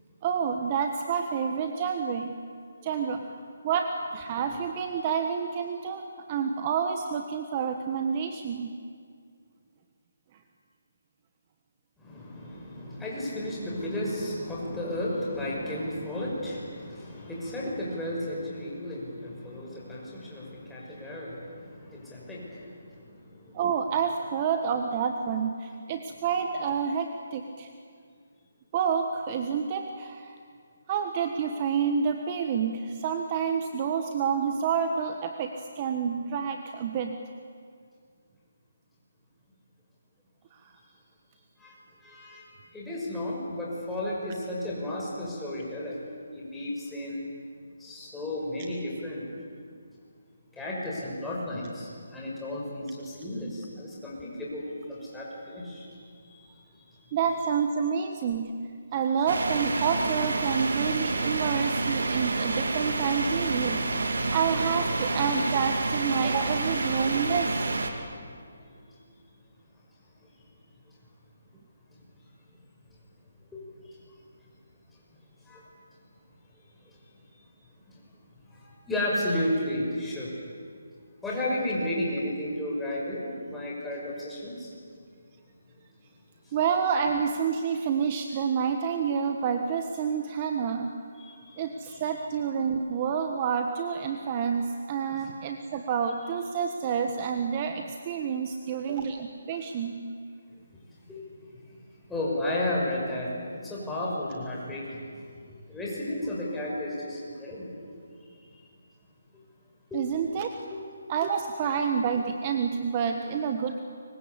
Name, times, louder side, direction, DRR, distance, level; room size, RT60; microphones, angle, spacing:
voice 1, 0.2-2.3 2.8-8.7 23.5-27.7 28.7-30.3 30.9-37.2 40.5-40.7 57.1-58.6 58.9-67.6 86.5-90.9 91.6-100.0 109.9-110.5 111.1-113.8, right 6 dB, 25° right, 5 dB, 1.4 m, -28 dB
voice 2, 12.0-23.6 41.6-42.5 42.7-46.0 46.3-47.3 47.8-49.3 50.5-56.0 56.3-56.6 57.0-57.1 68.9-69.0 70.2-70.3 70.8-71.0 71.9-72.0 73.5-73.6 75.4-75.6 76.9-77.0 77.3-77.4 77.8-78.1 78.5-80.3 81.2-84.7 86.4-86.5 91.2-91.6 91.9-92.1 100.9-101.7 102.1-105.1 105.3-107.7 108.5-108.6 109.3-109.4 109.9-110.0 110.3-110.8, left 1 dB, 5° left, -5 dB, 6.2 m, -33 dB
sound 1, 59.3-67.9, right 3 dB, 75° right, 3.5 m, -29 dB
29.5 x 24.0 x 8.5 m, 2.2 s
hypercardioid pair, 165°, 0 cm